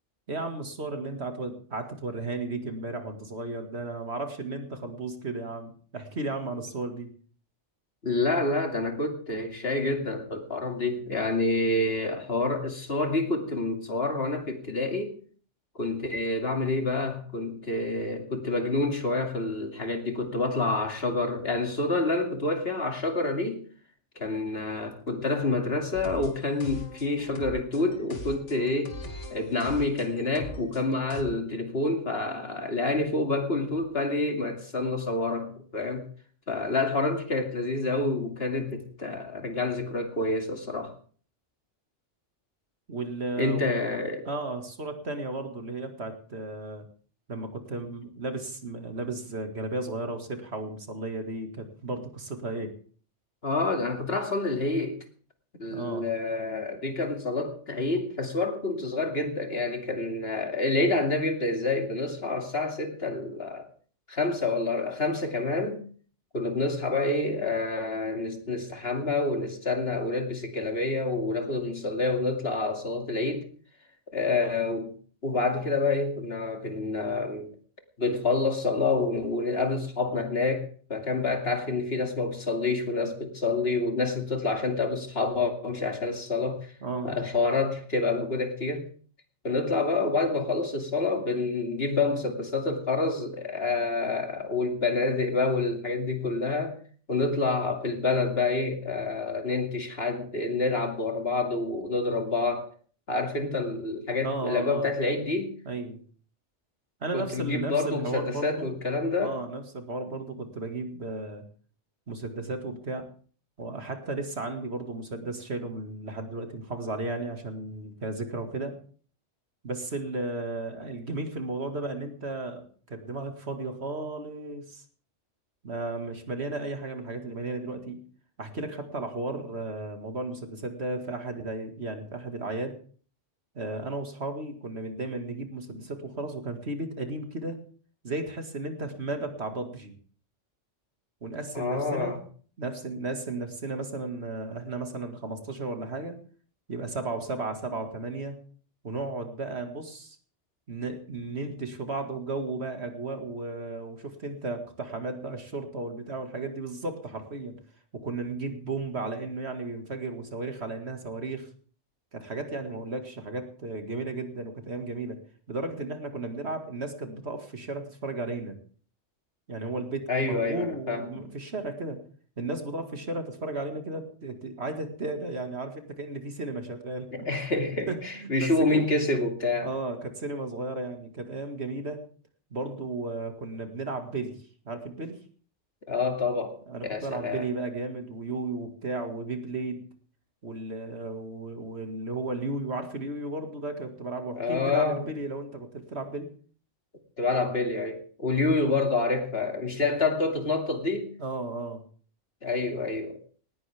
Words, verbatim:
ايه يا عم الصور اللي انت عتو- قعدت توريهاني ليك امبارح وانت صغير ده؟ انا ما اعرفش ان انت خلبوز كده يا عم. احكي لي يا عم عن الصور دي. لا لا، ده أنا كنت شاي جدا في الحوارات دي يعني. حوار الصور دي كنت متصورها وأنا في ابتدائي. كنت بعمل إيه بقى؟ كنت كنت مجنون شوية في الحاجات دي. كنت بطلع على الشجر، يعني الصورة اللي أنا كنت واقف فيها على الشجرة دي كان كنت أنا في المدرسة وكان في شجرة توت، وكنت إيه، ابن عمي كان هناك وكان معاه التليفون فلقاني فوق باكل توت، فقال لي ما تستنى أصورك، فاهم؟ فلا، الحوارات دي كانت لذيذة أوي وكانت بترجع لي ذكريات كويسة الصراحة. وال أنت اه الصورة التانية برضو اللي هي بتاعت آه، لما كنت لابس لابس جلابية صغيرة وسبحة ومصلية، دي كانت برضو قصتها ايه؟ آه ده أنا كنت رايح أصلي العيد. اه. ال- دي كانت صلاة عيد، بس برضه كنت صغير جدا يعني. كان العيد عندنا بيبدأ إزاي؟ بنصحى على الساعة ستة ل خمسة ولا خمسة كمان. كنا بنصحى بقى إيه، آه نس- نستحمى ونستنى ونلبس الجلابية وناخد المصلية ونطلع على صلاة العيد. آه، وبعد كده بقى إيه، كنا بن بنخلص صلاة ون- ونقابل صحابنا هناك. فكان بقى أنت عارف إن في ناس ما بتصليش وناس بتصلي، والناس اللي بتطلع عشان تقابل صحابها مش عشان الصلاة. اه. الحوارات بتبقى موجودة كتير. بنطلع بقى وبعد ما نخلص الصلاة بنجيب بقى مسدسات الخرز آه والبنادق بقى والحاجات دي كلها، ونطلع في البلد بقى إيه، آه ننتش حد، نلعب ورا بعض ونضرب بعض. عارف أنت اه. الحاجات الأجواء اه. بتاعت اه. العيد دي. ايوه. انا كنت نفس ال... بتجيب نفس برضه الحوار مسدسات برضو. والكلام ده. اه، نفس الحوار برضو كنت بجيب آه، مسدسات وبتاع. وحتى لسه عندي برضو مسدس شايله من لحد دلوقتي، محافظ عليه يعني عشان كذكرى وكده. بس ال- الجميل في الموضوع ده بقى ان انت كانت دماغك فاضيه خالص، ما مش مليانه اي حاجه من الحاجات اللي مليانه دلوقتي. احكي لك حتى على حوار آه، موضوع المسدسات ده في احد الأعياد- يعني في احد الاعياد. آه، انا واصحابي كنا من دايما نجيب مسدسات وخلاص، وكان في بيت قديم كده زي تحس ان انت في مابا بتاع بابجي، ونقسم نفسنا آه نفس نقسم نفسنا مثلا. آه، احنا مثلا خمستاشر ولا حاجة، يبقى سبعة وسبعة، سبعة وثمانية، ونقعد بقى نبص، ن- ننتش في بعض، وجو بقى أجواء و- وشفت انت اقتحامات بقى الشرطة والبتاع والحاجات دي بالظبط حرفيا. وكنا نجيب بومب على انه يعني بينفجر، وصواريخ على انها صواريخ. كانت حاجات يعني ما اقولكش، حاجات جميلة جدا، وكانت ايام جميلة. لدرجة ان احنا كنا بنلعب، الناس كانت بتقف في الشارع تتفرج علينا. يعني هو البيت أيوه أيوه، باركور أنا فاهم. وفي الشارع كده، الناس بتقف في الشارع تتفرج علينا كده، ت- ت- عايزه تتابع، يعني عارف انت كأن في سينما شغال. بس بيشوفوا مين كانت كسب وبتاع. اه كانت سينما صغيره يعني، كانت ايام جميله. برضو آه، كنا بنلعب بيلي، عارف البيلي؟ آه طبعا، انا يا كنت بلعب بيلي سلام. بقى جامد، ويويو وبتاع وبي بليد، وال... واللي هو اليويو، عارف اليويو برضو ده كنت بلعبه. احكي لي كده عن آه البيلي لو انت كنت بتلعب بيلي. كنت بلعب بيلي، أيوه، واليويو برضه عارفها، مش اللي هي بتاعت تقعد تتنطط دي. اه. اه. أيوه أيوه.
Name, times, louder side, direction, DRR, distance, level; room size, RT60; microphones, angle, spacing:
voice 1, 0.3-7.1 42.9-43.7 44.3-46.8 47.3-52.7 55.7-56.1 86.8-87.2 104.2-104.9 105.7-106.0 107.0-108.7 109.2-111.4 112.1-113.1 113.6-118.8 119.6-124.8 125.6-128.0 128.4-132.8 133.6-137.6 138.0-140.0 141.2-142.2 142.6-146.2 146.7-148.4 148.8-150.2 150.7-157.6 157.9-161.5 162.1-165.2 165.5-168.6 169.5-172.0 172.4-177.3 177.9-178.8 179.6-182.0 182.5-184.4 184.7-185.2 186.7-189.9 190.4-196.3 201.2-201.8, right 2 dB, 60° right, 6 dB, 2.3 m, -34 dB
voice 2, 8.0-15.1 15.8-23.6 24.2-29.0 29.3-36.1 36.5-40.9 43.4-44.3 53.4-55.0 55.6-63.7 64.1-65.8 66.3-73.5 74.1-74.9 75.2-77.5 78.0-86.7 87.0-88.9 89.4-96.8 97.1-102.7 103.1-105.5 107.1-109.4 141.5-142.2 170.1-171.3 177.1-179.7 185.9-187.5 194.3-195.1 197.2-201.1 202.4-203.2, left 3 dB, 55° left, 3 dB, 2.8 m, -28 dB
sound 1, 25.9-31.2, left 1 dB, 75° left, 2.3 m, -41 dB
19.0 x 15.5 x 3.5 m, 0.43 s
omnidirectional pair, 1.2 m